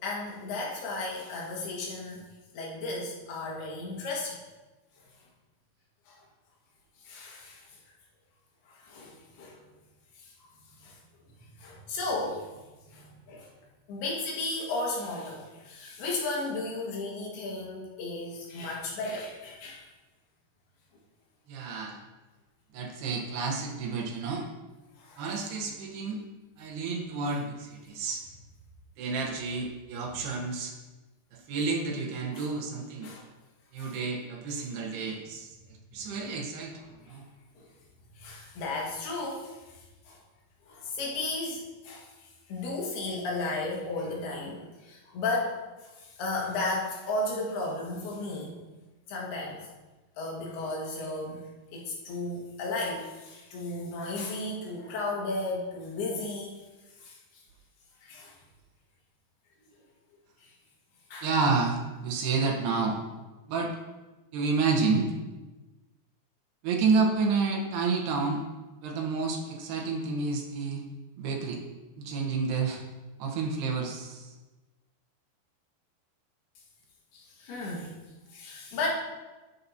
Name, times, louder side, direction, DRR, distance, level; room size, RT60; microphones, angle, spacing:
voice 1, 0.0-2.2 2.5-4.4 6.1-6.2 7.1-7.7 8.7-9.6 10.8-11.0 11.6-12.5 12.9-13.5 13.9-19.8 25.0-25.2 32.3-32.5 33.0-33.2 33.8-34.0 34.6-34.7 37.0-37.2 37.6-37.7 38.2-39.6 40.1-40.2 40.7-42.1 42.5-45.5 45.8-48.6 49.1-49.7 50.2-51.4 51.7-56.6 57.0-57.2 58.0-58.3 61.1-61.3 77.1-78.0 78.3-78.9, left 2 dB, 70° left, -3 dB, 3.5 m, -34 dB
voice 2, 21.5-22.0 22.7-24.5 25.2-26.2 26.6-28.2 29.0-30.7 31.3-33.1 33.7-35.5 35.9-36.8 37.1-37.2 61.2-63.0 63.5-63.7 64.3-65.1 66.6-68.4 68.8-70.8 71.2-71.6 72.0-72.8 73.2-74.3, right 4 dB, 75° right, 1 dB, 3.1 m, -30 dB
11.0 x 8.7 x 2.8 m, 1.2 s
omnidirectional pair, 4.9 m